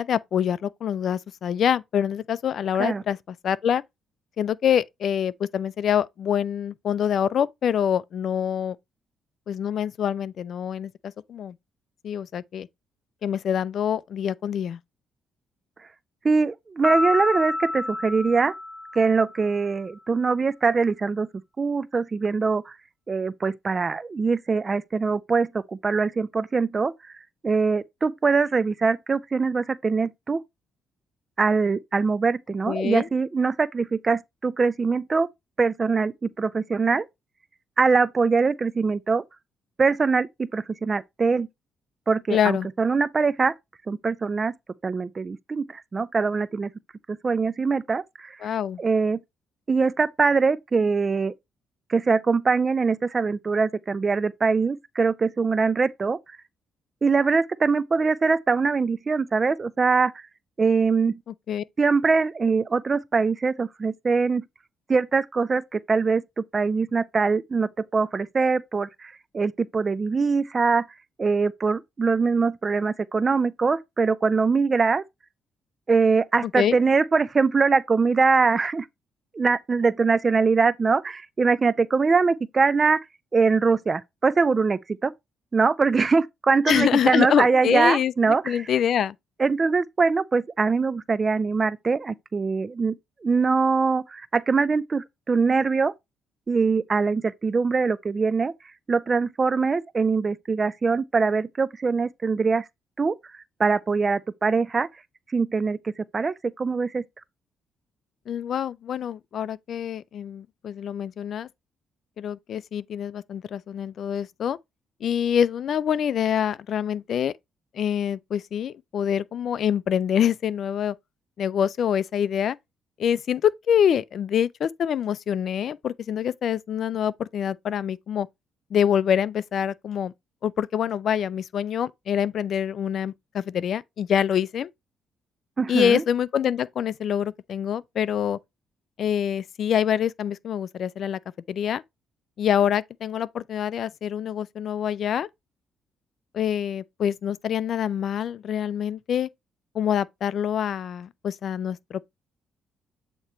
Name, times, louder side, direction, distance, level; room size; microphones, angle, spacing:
voice 1, 0.0-3.8 4.4-8.8 9.5-11.5 12.0-12.7 13.2-14.8 32.7-33.1 42.3-42.7 48.4-48.8 61.5-61.6 76.4-76.8 86.7-89.1 108.3-111.5 112.2-114.6 115.0-117.3 117.7-120.9 121.4-122.6 123.0-128.3 128.7-130.1 130.4-134.7 135.7-138.4 139.0-141.2 141.5-141.8 142.4-145.3 146.3-149.3 149.7-152.0, left 9 dB, 60° left, 0.4 m, -25 dB
voice 2, 16.2-18.5 18.9-21.3 21.6-22.7 23.1-26.9 27.4-30.4 31.4-35.3 35.6-37.1 37.8-39.2 39.8-41.5 42.1-43.5 43.9-44.5 44.8-46.7 47.1-48.5 48.8-49.2 49.7-51.3 51.9-56.2 57.0-60.1 60.6-61.2 61.8-64.5 64.9-70.9 71.2-75.0 75.9-78.9 79.3-83.0 83.3-85.1 85.5-88.7 89.4-92.9 93.2-95.9 96.5-98.5 98.9-102.6 103.0-103.2 103.6-104.9 105.3-107.0 135.6-136.0, right 4 dB, 35° right, 0.4 m, -23 dB
Piano, 16.8-19.4, left 2 dB, ahead, 1.1 m, -28 dB
8.0 x 2.9 x 4.2 m
cardioid pair, 90°, 0 cm